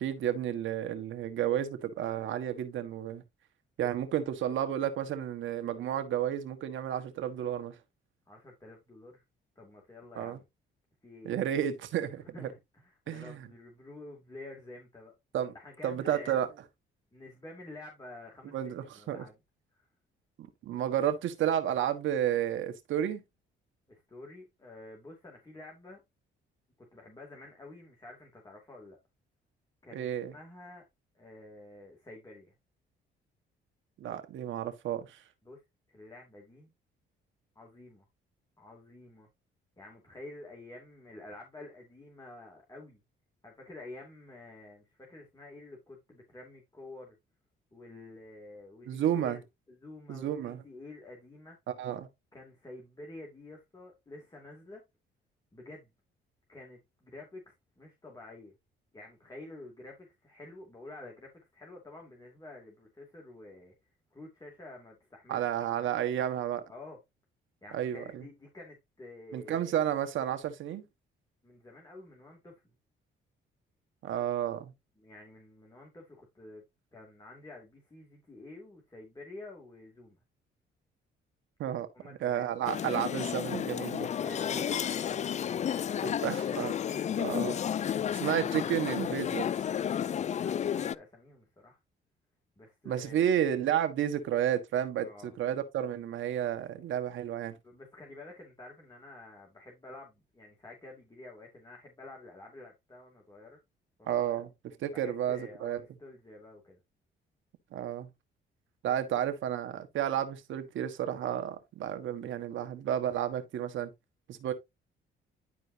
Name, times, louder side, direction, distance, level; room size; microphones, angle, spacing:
voice 1, 0.0-3.2 3.8-7.7 10.1-10.4 11.2-12.5 13.1-13.5 15.3-15.5 15.8-16.5 18.5-19.2 20.6-23.2 29.9-30.3 34.0-35.2 48.9-49.4 50.1-50.6 51.8-52.1 65.3-66.6 67.7-68.2 69.3-70.8 74.0-74.7 81.6-84.1 86.0-86.7 87.2-87.6 88.1-89.5 92.8-97.5 104.0-104.5 104.8-105.8 107.7-108.1 108.8-113.9 114.3-114.5, right 10 dB, 75° right, 1.5 m, -31 dB
voice 2, 8.3-9.2 9.6-10.4 11.0-11.3 12.1-15.1 15.5-16.4 17.1-19.4 23.9-26.0 26.8-29.0 29.8-30.8 31.1-32.5 35.4-35.6 35.9-36.7 37.5-38.0 38.6-39.3 39.8-43.0 43.4-47.2 47.7-51.6 52.3-54.8 55.5-55.9 56.5-58.5 58.9-63.7 64.1-65.4 66.7-67.0 67.6-69.6 71.4-72.6 75.0-76.6 76.9-80.2 81.9-82.6 84.1-85.1 85.9-86.6 90.3-91.8 92.6-93.3 94.9-95.4 97.6-103.6 104.0-104.4 104.9-106.8 109.1-109.2, left 2 dB, 20° left, 2.7 m, -49 dB
sound 1, 82.7-91.0, left 9 dB, 35° left, 0.4 m, -32 dB
11.0 x 4.7 x 2.8 m
cardioid pair, 90°, 20 cm